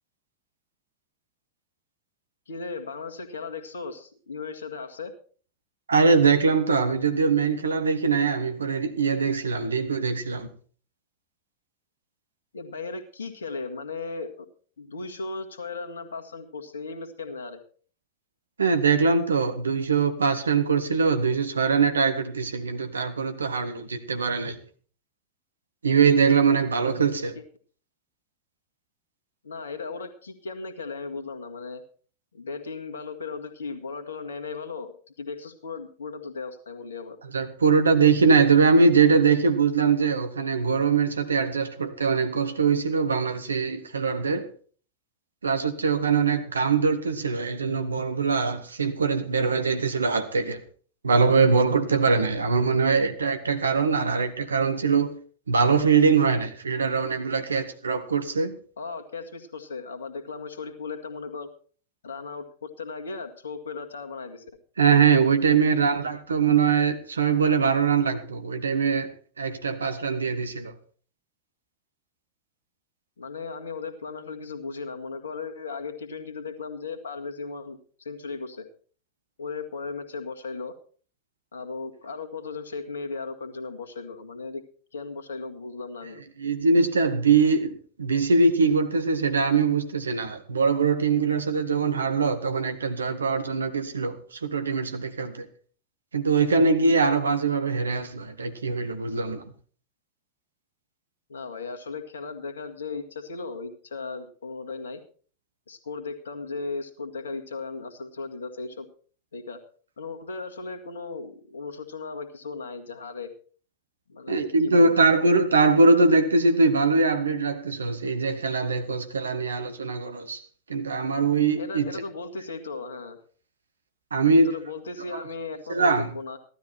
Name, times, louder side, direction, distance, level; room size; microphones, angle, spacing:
voice 1, 2.5-5.1 12.5-14.5 14.8-17.6 27.4-27.5 29.4-31.8 32.3-37.2 58.8-61.5 62.0-64.5 73.2-78.7 79.4-80.8 81.5-84.6 84.9-86.2 101.3-105.0 105.7-108.9 109.3-109.6 110.0-113.3 114.1-115.3 121.6-123.2 124.2-126.4, left 4 dB, 70° left, 1.8 m, -36 dB
voice 2, 5.9-10.5 18.6-24.6 25.8-27.3 37.3-44.5 45.4-50.6 51.0-55.1 55.5-58.6 64.8-70.7 86.4-95.5 96.1-99.4 114.3-120.4 120.7-121.9 124.1-124.5 125.7-126.1, right 4 dB, 75° right, 1.4 m, -22 dB
15.0 x 12.5 x 4.3 m
figure-of-eight pair, 90°, 0 cm